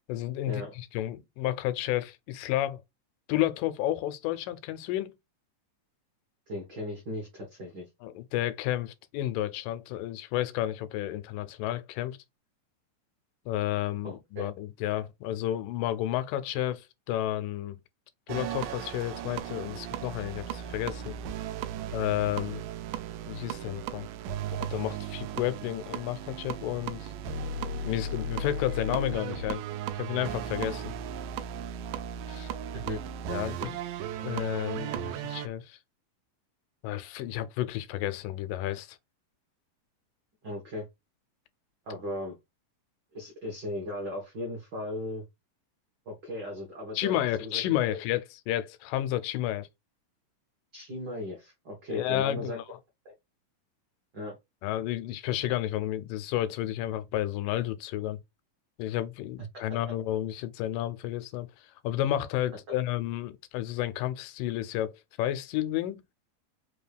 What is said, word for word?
Also in die Ja. Richtung. Makachev, Islam. Dulatov auch aus Deutschland, kennst du ihn? Den kenne ich nicht tatsächlich. Der kämpft in Deutschland. Ich weiß gar nicht, ob er international kämpft. Ähm, Okay. ja, also Mago Makachev, dann Dulatov, was ich ja jetzt meinte, und es gibt noch einen, ich hab's vergessen. Ähm, wie hieß der nochmal? Boah, der macht viel Grappling, äh, Makachev und mir, ist, mir fällt gerade sein Name gar nicht ein. Ich habe ihn einfach vergessen. Mhm. Ja, äh, Makachev. Ah, Ich habe wirklich vergessen, wie der heißt. Okay. Aber ist, ist ja egal. Auf jeden Fall. Okay, also, aber du hast ja Chimaev, gesagt, Chimaev, jetzt, jetzt, Hamza Chimaev. Chimaev. Okay, der Ja, Name sagt genau. mir. Ja. Ja, ich, ich verstehe gar nicht, warum ich, das ist so, als würde ich einfach bei Ronaldo zögern. Ich habe keine Ahnung, warum ich jetzt seinen Namen vergessen habe. Aber der macht halt, ähm, also sein Kampfstil ist ja Freistil-Ding.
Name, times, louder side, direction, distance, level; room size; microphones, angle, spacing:
voice 1, 0.1-2.8 3.3-5.1 8.0-12.2 13.5-17.8 18.3-21.2 21.9-22.7 23.3-24.1 24.5-27.1 27.9-29.6 30.0-30.9 32.3-32.5 33.3-33.8 34.2-35.8 36.8-39.0 47.0-49.7 51.9-52.6 54.6-58.2 58.8-61.5 61.8-64.9 65.2-66.0, left 13 dB, 85° left, 2.2 m, -31 dB
voice 2, 6.5-7.9 14.0-14.5 32.7-33.0 33.6-33.7 40.4-40.9 41.9-42.4 43.1-45.2 46.0-47.6 47.9-48.0 50.7-52.8 53.0-53.1 54.1-54.4 59.5-59.6, left 1 dB, 75° right, 1.0 m, -37 dB
sound 1, 18.3-35.5, right 6 dB, 90° right, 2.2 m, -36 dB
5.3 x 2.3 x 3.3 m
omnidirectional pair, 3.8 m